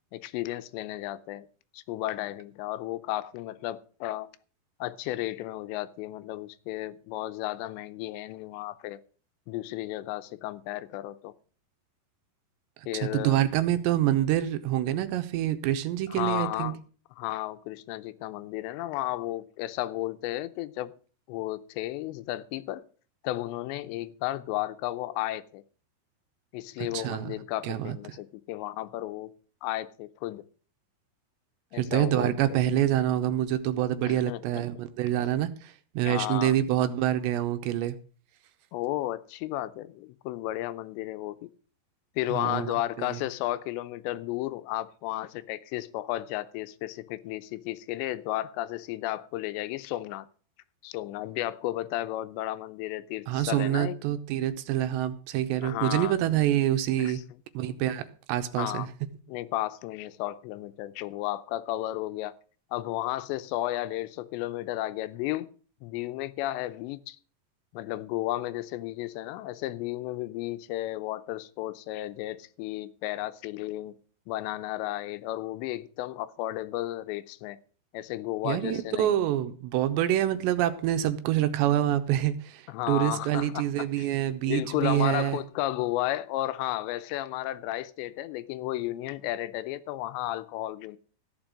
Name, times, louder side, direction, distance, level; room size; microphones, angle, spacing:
voice 1, 0.1-1.5 1.7-4.3 4.8-9.0 9.5-11.3 12.9-13.4 16.1-16.8 17.2-20.9 21.3-22.9 23.2-25.6 26.5-29.3 29.6-30.4 31.7-32.6 34.0-34.6 36.0-36.6 38.7-41.5 42.2-50.3 50.8-54.0 55.6-56.2 57.0-57.2 58.6-58.9 59.3-62.3 62.7-65.5 65.8-67.2 67.7-74.0 74.3-77.6 77.9-79.1 82.7-83.6 84.0-84.1 84.4-91.0, left 15 dB, 90° left, 2.9 m, -33 dB
voice 2, 12.8-16.7 26.8-27.3 27.6-28.0 31.7-38.0 42.3-43.2 53.3-57.2 57.5-58.9 78.4-85.4, right 12 dB, 85° right, 3.0 m, -26 dB
14.0 x 5.3 x 7.3 m
omnidirectional pair, 5.0 m